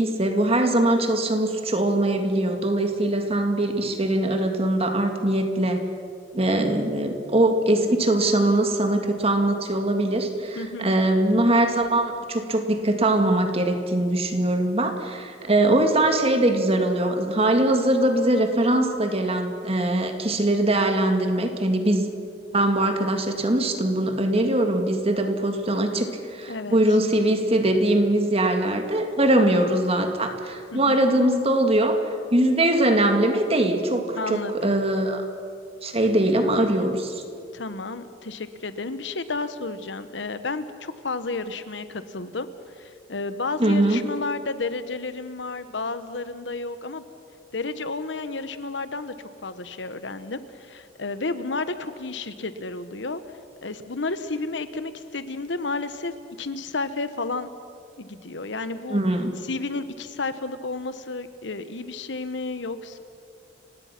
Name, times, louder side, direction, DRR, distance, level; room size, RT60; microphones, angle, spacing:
voice 1, 0.0-5.8 6.3-22.0 22.5-35.2 35.8-37.1 43.6-44.0 58.9-59.3, right 1 dB, 30° right, 5 dB, 2.0 m, -22 dB
voice 2, 10.5-10.9 26.5-26.8 30.7-31.0 34.2-34.7 36.6-36.7 37.5-47.0 47.5-53.2 53.6-57.5 58.0-59.0 59.4-63.0, left 3 dB, 70° left, 12 dB, 1.1 m, -32 dB
30.0 x 16.5 x 6.0 m, 2.4 s
head